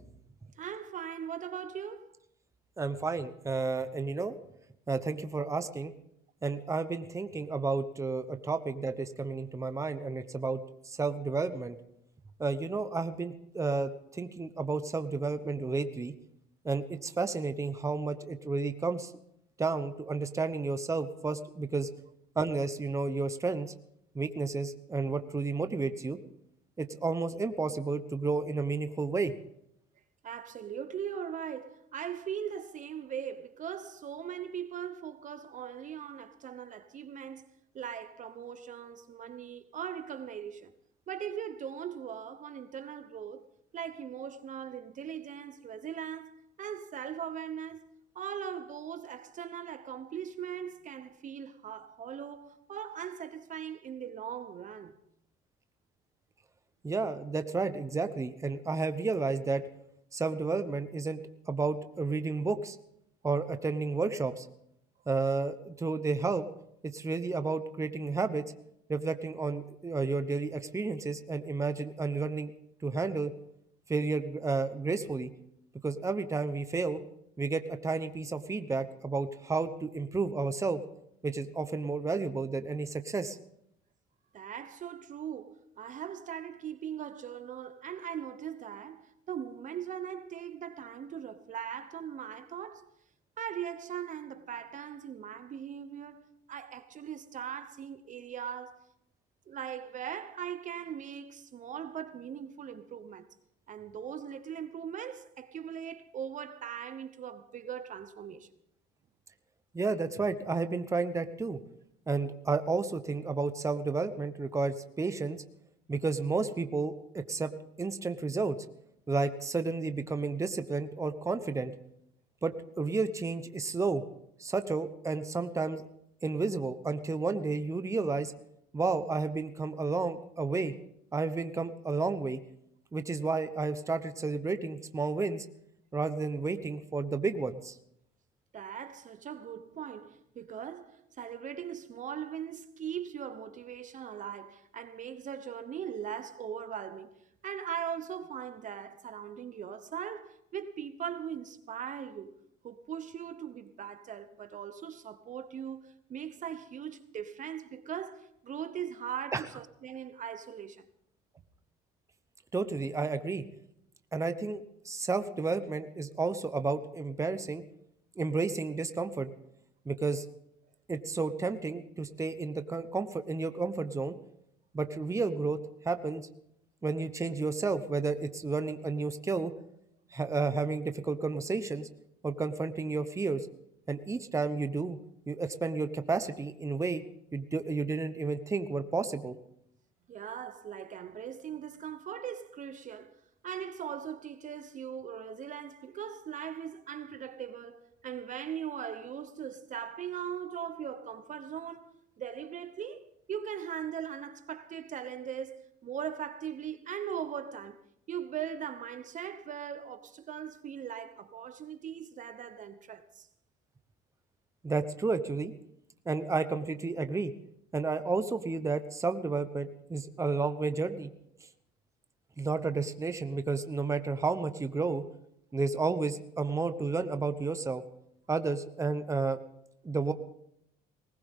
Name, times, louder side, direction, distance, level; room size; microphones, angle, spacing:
voice 1, 0.6-2.1 30.2-37.4 37.7-40.7 41.1-43.4 43.7-47.8 48.1-55.0 84.3-92.9 93.4-98.9 99.5-103.3 103.7-108.5 138.5-147.1 147.4-152.3 152.6-160.9 190.1-193.1 193.4-207.8 208.1-213.3, right 9 dB, 50° right, 0.9 m, -40 dB
voice 2, 2.8-4.4 4.9-5.9 6.4-11.8 12.4-16.1 16.6-19.1 19.6-21.9 22.4-23.7 24.1-26.2 26.8-29.3 56.8-59.6 60.1-61.2 61.5-62.8 63.2-64.5 65.1-66.4 66.8-68.4 68.9-72.5 72.8-73.3 73.9-75.3 75.8-77.0 77.4-80.8 81.2-83.4 109.7-111.6 112.1-115.4 115.9-117.5 117.8-118.6 119.1-121.7 122.4-124.0 124.4-125.8 126.2-128.3 128.7-130.7 131.1-132.4 132.9-135.5 135.9-137.8 159.3-159.4 162.5-163.4 164.1-167.6 168.2-169.3 169.9-170.2 170.9-174.1 174.7-175.6 175.8-176.3 176.8-179.5 180.1-181.9 182.2-183.5 183.9-185.0 185.3-187.0 187.3-189.3 214.6-215.5 216.1-217.3 217.7-221.1 222.4-225.0 225.5-227.8 228.3-229.4 229.8-230.1, right 4 dB, 15° right, 0.9 m, -31 dB
20.0 x 19.0 x 3.7 m
cardioid pair, 110°, 17 cm